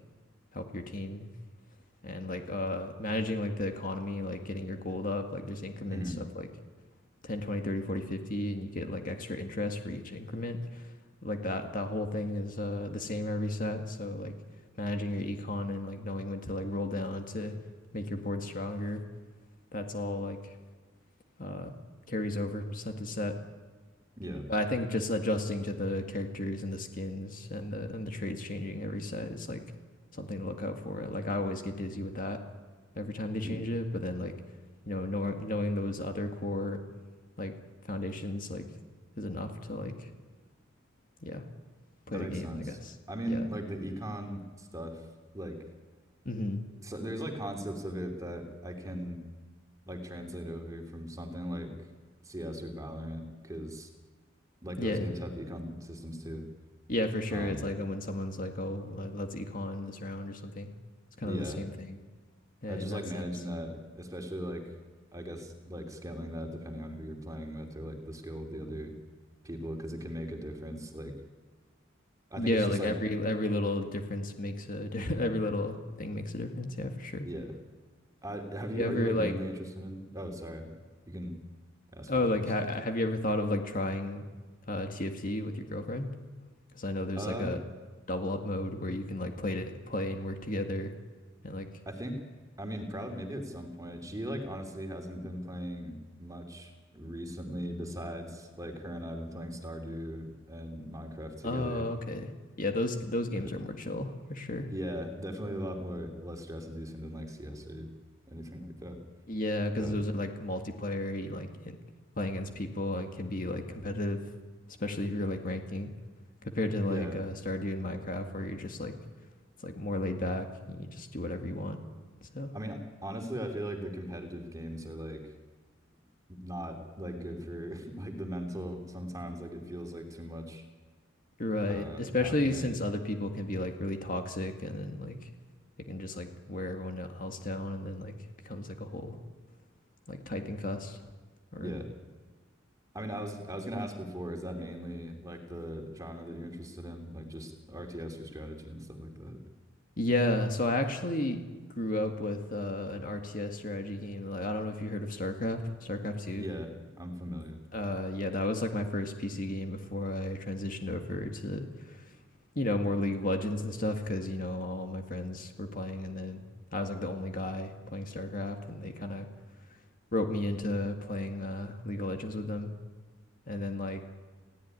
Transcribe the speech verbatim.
help your team. And like uh, managing like the economy, like getting your gold up, like there's increments mm-hmm. of like ten, twenty, thirty, forty, fifty, and you get like extra interest for each increment. Like that that whole thing is uh, the same every set. So like managing your econ and like knowing when to like roll down to make your board stronger, that's all like uh, carries over set to set. Yeah. But I think just adjusting to the characters and the skins and the and the traits changing every set is like something to look out for. Like I always get dizzy with that every time they change it, but then like you know knowing knowing those other core like foundations like is enough to like yeah play that the game sense. I guess. I mean yeah. like the econ stuff like mm-hmm. so there's like concepts of it that I can like translate over from something like C S or Valorant, because like those yeah. games have econ systems too. Yeah, for sure. Um, it's like when someone's like, "Oh, like, let's econ this round" or something. It's kind of yeah. the same thing. Yeah, I just like managing that, especially like I guess like scaling that depending on who you're playing with or like the skill of the other people, because it can make a difference. Like, I think yeah, like, like every every little difference makes a every little thing makes a difference. Yeah, for sure. Yeah. I, have, have you, you ever like? In, oh, sorry. You can. Ask oh, like ha- have you ever thought of like trying uh, T F T with your girlfriend? Because I know there's like uh, a double up mode where you can like play it, play and work together, and like. I think I mean probably maybe at some point. She like honestly hasn't been playing much recently besides like her and I have been playing Stardew and Minecraft together. Oh okay. Yeah, those those games are more chill for sure. Yeah, definitely a lot more less stress inducing than like C S or anything like that. Yeah, because yeah. those are like multiplayer, you, like it, playing against people and can be like competitive, especially if you're like ranking. Compared to like yeah. uh, Stardew and Minecraft, where you're just like, it's like more laid back, and you just do whatever you want. So I mean, honestly, I feel like the competitive games are like not like good for like the mental. Sometimes like it feels like too much. You're right, uh, especially uh, since other people can be like really toxic, and then like they can just like wear everyone else down, and then like it becomes like a whole like typing fest. Or, yeah. I mean, I was I was gonna ask before, is that mainly like the genre that you're interested in, like just R T S or strategy and stuff like that? Yeah, so I actually grew up with uh, an R T S strategy game. Like I don't know if you heard of StarCraft, StarCraft two. Yeah, I'm familiar. Uh, yeah, that was like my first P C game before I transitioned over to, you know, more League of Legends and stuff, because you know all my friends were playing, and then I was like the only guy playing StarCraft, and they kind of roped me into playing uh, League of Legends with them. And then like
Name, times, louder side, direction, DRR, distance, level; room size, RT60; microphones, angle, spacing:
voice 1, 0.5-1.3 2.0-6.5 7.2-10.9 11.2-14.3 14.8-17.5 17.9-19.0 19.7-20.6 21.4-21.7 22.1-23.3 24.5-29.6 30.1-32.4 32.9-34.3 34.9-36.8 37.4-37.5 37.9-38.6 39.2-40.1 41.2-41.4 42.1-42.9 43.3-43.5 46.3-46.6 54.8-55.1 56.9-60.7 61.2-62.0 62.6-63.3 72.4-77.3 78.7-79.3 82.1-84.2 84.7-86.1 86.7-87.6 88.1-90.9 91.4-91.7 101.4-102.3 102.6-104.7 109.3-111.8 112.2-114.2 114.8-115.9 116.4-118.9 119.6-121.8 122.2-122.5 131.4-135.3 135.8-138.1 138.4-139.2 140.1-141.1 141.5-141.7 150.0-156.5 157.7-162.0 162.6-166.4 166.7-169.3 170.1-172.7 173.5-174.0, left 1 dB, 45° left, 5 dB, 1.9 m, -33 dB
voice 2, 5.9-6.2 24.2-24.4 33.4-33.6 42.1-42.8 43.1-45.0 45.3-45.6 46.8-49.2 49.9-51.7 52.2-53.9 54.6-56.5 57.3-57.7 61.2-61.7 62.7-64.7 65.1-68.9 69.4-71.1 72.3-72.9 77.2-77.5 78.2-80.7 81.1-81.4 81.9-82.4 87.1-87.6 91.9-92.2 92.6-101.8 103.3-103.5 104.7-107.9 108.3-109.0 109.8-110.0 116.9-117.2 122.5-125.2 126.3-130.6 131.7-132.7 141.6-141.9 142.9-149.4 156.4-156.7 157.0-157.6, equal, 15° right, 4 dB, 3.0 m, -39 dB
29.0 x 16.5 x 9.8 m, 1.4 s
head